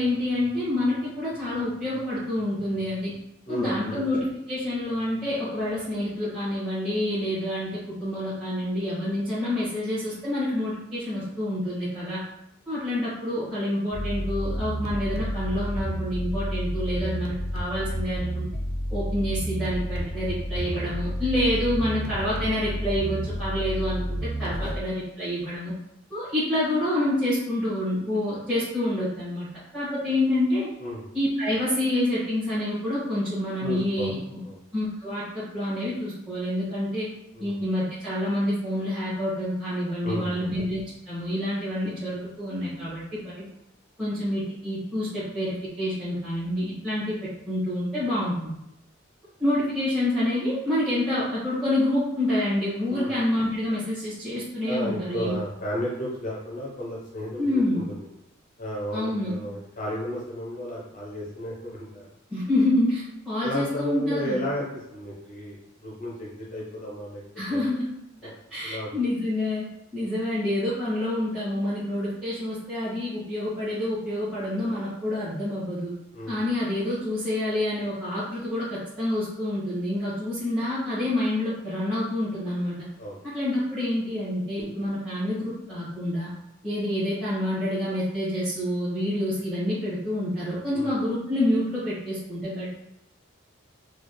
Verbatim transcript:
ఏంటి అంటే మనకి కూడా చాలా ఉపయోగపడుతూ ఉంటుంది అది. సో, హ్మ్. దాంట్లో హ్మ్. నోటిఫికేషన్‌లు అంటే ఒకవేళ స్నేహితులు కానివ్వండి, లేదు అంటే కుటుంబంలో కానివ్వండి, ఎవరి నుంచన్నా మెసేజెస్ వస్తే మనకి నోటిఫికేషన్ వస్తూ ఉంటుంది కదా! సో, అట్లాంటప్పుడు ఒకవేళ ఇంపార్టెంటు ఆహ్, మనం ఏదైనా పనిలో ఉన్నామనుకోండి ఇంపార్టెంటు లేదా అది మనకు కావాల్సిందే అనుకుంటే ఓపెన్ చేసి దానికి వెంటనే రిప్లై ఇవ్వడము. లేదు మనం తర్వాతైనా రిప్లై ఇవ్వచ్చు పర్లేదు అనుకుంటే తర్వాతైనా రిప్లై ఇవ్వడము. సో, ఇట్లా కూడా మనం చేసుకుంటూ ఉం ఓ చేస్తూ ఉండొచ్చనమాట. కాకపోతే ఏంటంటే హ్మ్. ఈ ప్రైవసీ సెట్టింగ్స్ అనేవి కూడా కొంచెం మనం ఈ చూసుకోవాలి. హ్మ్. హ్మ్. వాట్సాప్‌లో అనేవి చూసుకోవాలి. ఎందుకంటే ఈ హ్మ్. మధ్య చాలామంది ఫోన్‌లు హ్యాక్ అవ్వడం కానివ్వండి, హ్మ్. వాళ్ళు హ్మ్. బెదిరించడము ఇలాంటివన్నీ జరుగుతూ ఉన్నాయి కాబట్టి మరి కొంచెం వీటికి టూ స్టెప్ వెరిఫికేషన్ కానివ్వండి, ఇట్లాంటివి పెట్టుకుంటూ ఉంటే బావుంటుంది. నోటిఫికేషన్స్ అనేవి మనకెంత ఇప్పుడు కొన్ని గ్రూప్స్ ఉంటాయండి. ఊరికే హ్మ్. అన్‌వాంటెడ్‌గా మెసేజెస్ చేస్తూనే ఆ! ఉంటారు. ఇప్పుడు ఏం ఆహ్, ఫ్యామిలీ గ్రూప్స్ గాకుండా కొందరు స్నేహితుల గ్రూప్ హ్మ్. ఉంటుంది. ఆహ్, అవును. ఆహ్, ఖాళీగున్న సమయంలో అలా కాల్ చేస్తూనే ఉంటారు. కాల్ అలాంటి చేస్తూ సమయంలో ఉంటారు. ఎలాగనిపిస్తుంది మీకు? ఈ గ్రూప్ నుంచి ఎగ్జిట్ అయిపోదామా? లేకపోతే ఆహ్, ఎలా ఉంటుంది? నిజంగా. నిజమే అండి. ఏదో పనిలో ఉంటాము. మనకి నోటిఫికేషన్ వస్తే అది ఉపయోగపడేదో, ఉపయోగపడదో మనకు కూడా అర్థం అవ్వదు. హ్మ్. కానీ అదేదో చూసేయాలి అనే ఒక ఆతృత కూడా ఖచ్చితంగా వస్తూ ఉంటుంది. ఇంకా చూసిందాక అదే మైండ్‌లో రన్ అవుతూ ఉంటుందనమాట. అవును. అట్లాంటప్పుడు ఏంటి అంటే, ఇప్పుడు మన ఫ్యామిలీ గ్రూప్ కాకుండా ఏది ఏదైతే అన్‌వాంటెడ్‌గా మెసేజెసు, వీడియోస్ ఇవన్నీ పెడుతూ ఉంటారో కొంచెం ఆ హ్మ్. గ్రూప్‌ని మ్యూట్‌లో పెట్టేసుకుంటే బెటర్.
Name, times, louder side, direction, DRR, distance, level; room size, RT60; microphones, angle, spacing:
voice 1, 0.0-3.1 3.5-12.2 12.7-18.4 18.9-25.7 26.1-29.5 29.7-30.7 31.1-34.4 34.7-37.1 37.4-43.4 44.0-47.2 47.4-48.5 49.4-55.4 57.4-57.8 58.9-59.3 62.3-64.4 67.4-67.9 68.5-69.7 69.9-75.9 76.3-82.9 83.2-86.3 86.6-92.7, left 1 dB, ahead, -14 dB, 1.4 m, -27 dB
voice 2, 3.5-4.0 30.8-31.0 33.6-34.6 37.3-37.6 40.0-40.5 52.9-53.1 54.6-58.0 58.6-62.0 63.4-67.2 67.5-67.6 68.2-68.3 68.6-68.9 76.1-76.4 83.0-83.2 90.7-90.9, equal, 40° left, -5 dB, 0.7 m, -33 dB
sound 1, 13.9-24.9, equal, 80° right, 0.6 m, -30 dB
4.3 x 2.4 x 3.1 m, 0.87 s
head